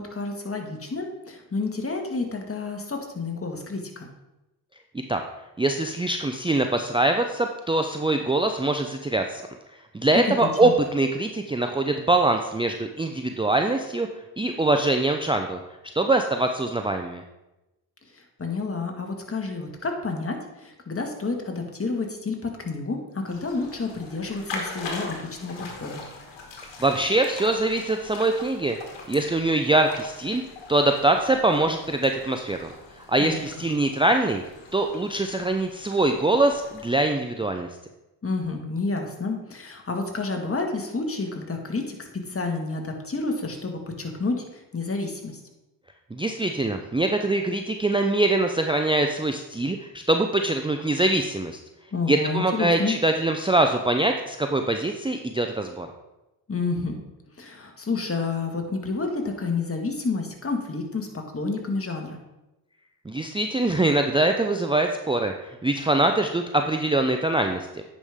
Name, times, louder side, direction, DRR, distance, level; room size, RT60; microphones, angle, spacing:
voice 1, 0.0-4.1 10.1-10.7 18.1-26.0 33.2-33.4 38.2-45.4 51.9-52.9 56.5-57.0 57.4-62.2, left 3 dB, 30° left, 3 dB, 1.8 m, -30 dB
voice 2, 5.6-9.4 9.9-14.1 14.4-15.6 15.9-17.2 26.8-28.8 29.1-30.4 30.7-32.6 33.1-34.4 34.7-37.7 46.1-49.8 50.1-51.6 52.1-55.9 63.1-65.3 65.6-67.8, right 2 dB, 10° right, 5 dB, 0.6 m, -23 dB
sound 1, 23.3-36.9, left 3 dB, 70° left, 1.6 m, -41 dB
9.8 x 5.3 x 3.6 m, 0.98 s
supercardioid pair, 55°, 45 cm